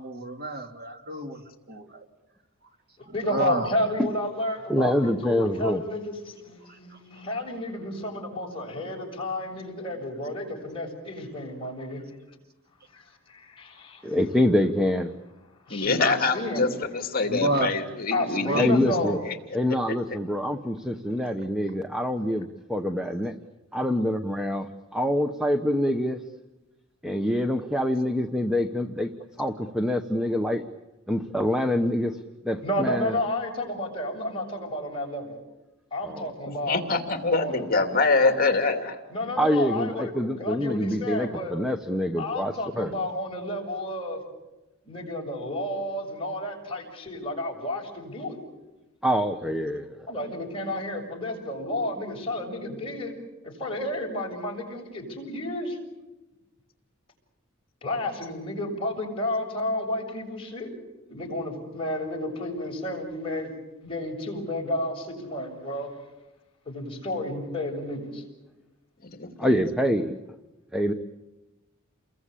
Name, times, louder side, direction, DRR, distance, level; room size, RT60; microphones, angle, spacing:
voice 1, 0.0-1.4 1.7-2.0 3.0-3.7 6.7-7.0 17.3-17.7 18.4-18.8, right 2 dB, 50° right, 4 dB, 3.0 m, -30 dB
voice 2, 3.1-12.0 12.9-14.2 15.7-16.7 18.1-19.2 21.1-21.2 22.2-22.3 32.6-35.4 35.9-36.8 37.3-37.7 39.1-40.1 40.4-41.5 42.2-44.2 44.9-48.4 50.1-53.1 53.4-55.8 57.8-60.7 61.1-63.5 63.8-65.9 66.7-68.2, left 1 dB, 25° left, -1 dB, 7.1 m, -31 dB
voice 3, 4.7-5.8 14.0-15.1 18.5-19.2 19.5-23.3 23.7-26.2 27.0-29.1 29.4-30.6 31.1-32.2 32.4-33.2 36.0-36.3 39.4-42.9 49.0-50.1 69.4-70.2 70.7-70.9, equal, 5° right, 6 dB, 1.0 m, -25 dB
voice 4, 15.7-18.7 19.2-19.3 36.5-39.0 69.0-69.6, left 3 dB, 45° left, 6 dB, 2.7 m, -25 dB
29.5 x 22.5 x 8.5 m, 1.1 s
head